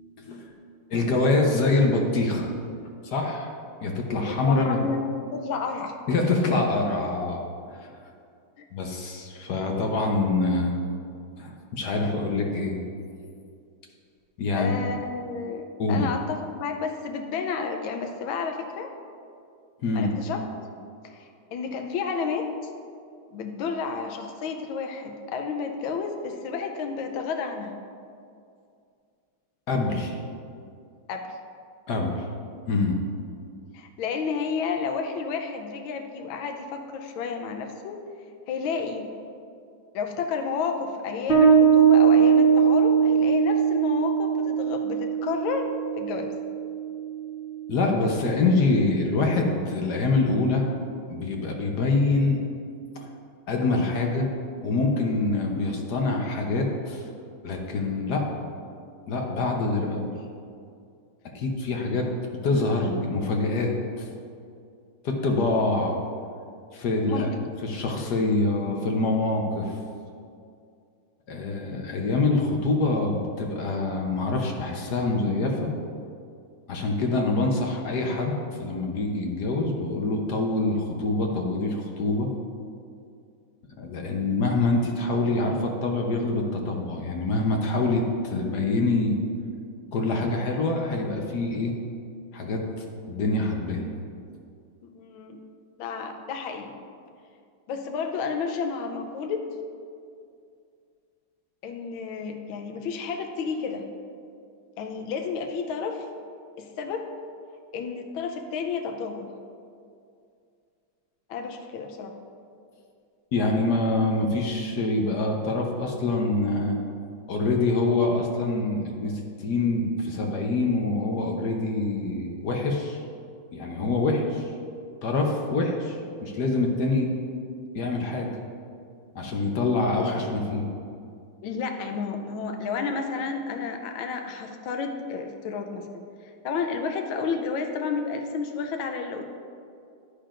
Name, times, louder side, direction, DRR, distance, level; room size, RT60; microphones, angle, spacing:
voice 1, 0.9-2.5 2.8-3.5 3.8-4.8 6.1-7.4 7.7-7.9 8.7-10.8 11.4-12.8 14.4-14.7 15.8-16.1 19.8-20.1 29.7-30.1 31.9-32.2 32.7-33.0 47.7-50.6 51.1-52.4 53.0-53.1 53.5-54.3 54.6-57.1 57.4-58.3 59.1-60.1 61.3-62.1 62.4-63.7 64.0-64.1 65.0-65.9 66.7-67.3 67.6-69.7 71.3-75.7 76.7-78.3 78.6-82.3 83.8-89.2 89.9-91.8 92.3-92.6 93.1-93.9 113.3-116.8 117.3-123.0 123.5-124.4 125.0-127.1 127.7-128.3 129.1-130.7, left 3 dB, 60° left, 1 dB, 1.3 m, -25 dB
voice 2, 4.2-5.0 5.3-6.0 8.6-8.7 14.5-18.9 19.9-20.4 21.1-22.5 23.3-27.8 31.1-31.3 33.7-38.0 38.5-39.1 39.9-46.3 67.1-67.3 94.8-95.4 95.8-96.8 97.7-99.5 101.6-103.8 104.8-106.1 106.6-107.1 107.7-109.3 111.3-112.1 131.4-136.0 136.4-139.2, left 5 dB, 80° left, 4 dB, 1.5 m, -31 dB
Bass guitar, 41.3-48.5, right 7 dB, 30° left, 1.6 m, -21 dB
11.0 x 10.0 x 2.5 m, 2.4 s
omnidirectional pair, 2.3 m